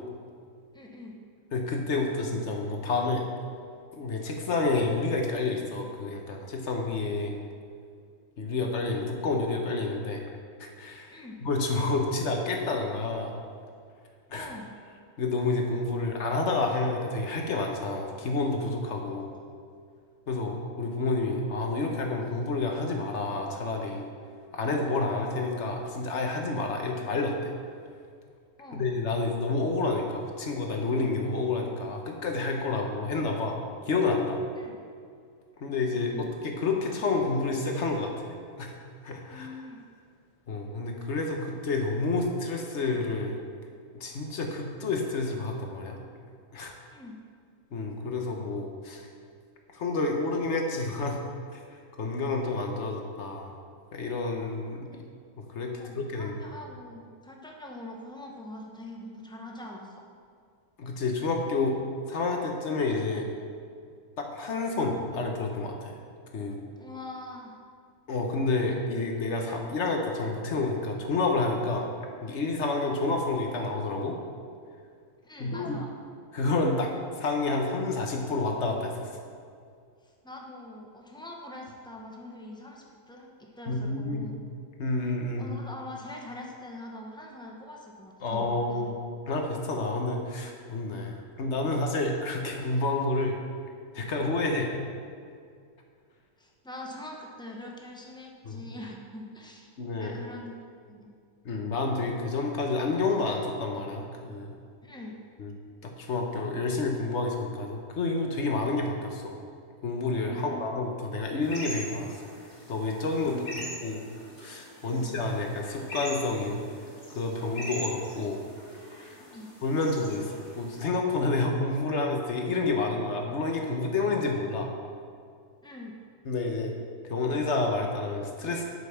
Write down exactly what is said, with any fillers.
그때부터 진짜 뭔가 밤에 내 책상에 유리가 이렇게 깔려있어. 그 약간 책상 위에 유리가 깔려있는, 두꺼운 유리가 깔려있는데 그걸 주먹으로 치다가 깼다는 거야. 어. 그 너무 이제 공부를 안 하다가 하니까 되게 할 게 많잖아. 기본도 부족하고. 그래서 우리 부모님이 아, 너 이렇게 할 거면 공부를 그냥 하지 마라. 차라리 안 해도 뭘 안 할 테니까 진짜 아예 하지 마라. 이렇게 말렸대. 근데 어. 이제 나는 이제 너무 억울하니까 그 친구가 날 놀린 게 너무 억울하니까 끝까지 할 거라고 했나 봐. 기억은 안 나. 응. 근데 이제 어떻게 그렇게 처음 공부를 시작한 것 같아. 음. 어, 근데 그래서 그때 너무 스트레스를 진짜 극도의 스트레스를 받았단 말이야. 음. 음, 그래서 뭐 성적이 오르긴 했지만 건강은 좀 안 좋아졌다. 그러니까 이런 뭐 그렇게 그래도 그렇게 된 거. 중학교하고 결정적으로 고등학교 가서 되게 공부 잘하지 않았어? 그치, 중학교 삼 학년 때쯤에 이제 딱 한 손 안에 들었던 것 같아. 그 우와. 어 근데 이제 내가 일 학년 때 좀 못해놓으니까 종합을 하니까 이게 일, 이, 삼 학년 종합 성적이 딱 나오더라고. 응, 맞아. 그거는 딱 상위 한 삼, 사십 프로 왔다 갔다 했었어. 나도 어, 종합으로 했을 때 아마 전교 이, 삼십 등 이때였을 거고. 음, 음, 어, 나도 음. 아마 제일 잘했을 때는 나도 아마 한산을 뽑았을 것 같아, 종합 때. 어, 나랑 비슷하다. 근데, 맞네. 나는 사실 그렇게 공부한 거를 약간 후회해. 나도 중학교 때 그렇게 열심히 했지. 음. 약간 네. 그런 느낌. 음, 나는 되게 그 전까지 안경도 안 썼단 말이야. 그, 응. 그, 딱 중학교 열심히 공부하기 전까지. 그 이후 되게 많은 게 바뀌었어. 공부를 하고 나서부터 내가 잃는 게 되게 많았어. 너 외적인 것도 그렇고, 원치 않은 약간 습관성인 그 병도 얻고, 불면증도 있어. 뭐 생각보다 내가 공부를 하면서 되게 잃은 게 많은 거야. 물론 이게 공부 때문인지 몰라. 응. 근데 이제 병원 의사 말 따르면 스트레스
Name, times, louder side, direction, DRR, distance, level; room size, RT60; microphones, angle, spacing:
voice 1, 0.7-1.2 11.1-11.4 14.3-14.7 19.1-19.2 28.6-28.8 34.6-34.7 36.1-36.2 39.3-39.8 46.9-47.2 54.9-55.1 55.8-60.0 66.8-67.6 75.2-76.0 80.0-84.4 85.4-88.9 96.4-99.7 100.0-100.5 100.9-101.1 104.8-105.2 110.3-110.8 113.2-113.9 114.9-115.1 119.2-119.5 125.6-126.0, left 2 dB, 5° left, -1 dB, 0.6 m, -43 dB
voice 2, 1.5-3.3 3.9-7.4 8.4-10.2 10.6-13.3 14.3-14.5 15.2-19.3 20.3-24.1 24.5-27.5 28.7-33.6 33.9-34.4 35.6-38.7 39.0-39.6 40.5-43.3 43.9-46.0 46.5-46.7 47.7-49.1 49.7-51.2 51.5-51.6 52.0-53.5 53.9-54.9 55.4-56.3 60.8-61.8 62.1-63.3 64.2-66.0 66.3-66.6 68.1-71.9 72.2-74.2 75.4-75.8 76.3-79.1 83.7-84.3 84.8-85.5 88.2-89.0 89.3-93.4 93.9-94.7 98.4-98.7 99.8-100.1 101.4-104.5 105.4-105.5 105.8-109.4 109.8-112.2 112.7-113.5 113.8-114.0 114.4-116.6 117.1-118.4 119.0-119.2 119.6-124.7 126.2-126.7 127.0-128.6, left 3 dB, 55° left, 2 dB, 1.2 m, -29 dB
sound 1, 111.4-120.8, equal, 30° left, 1.5 m, -42 dB
8.0 x 5.3 x 5.8 m, 2.2 s
omnidirectional pair, 1.6 m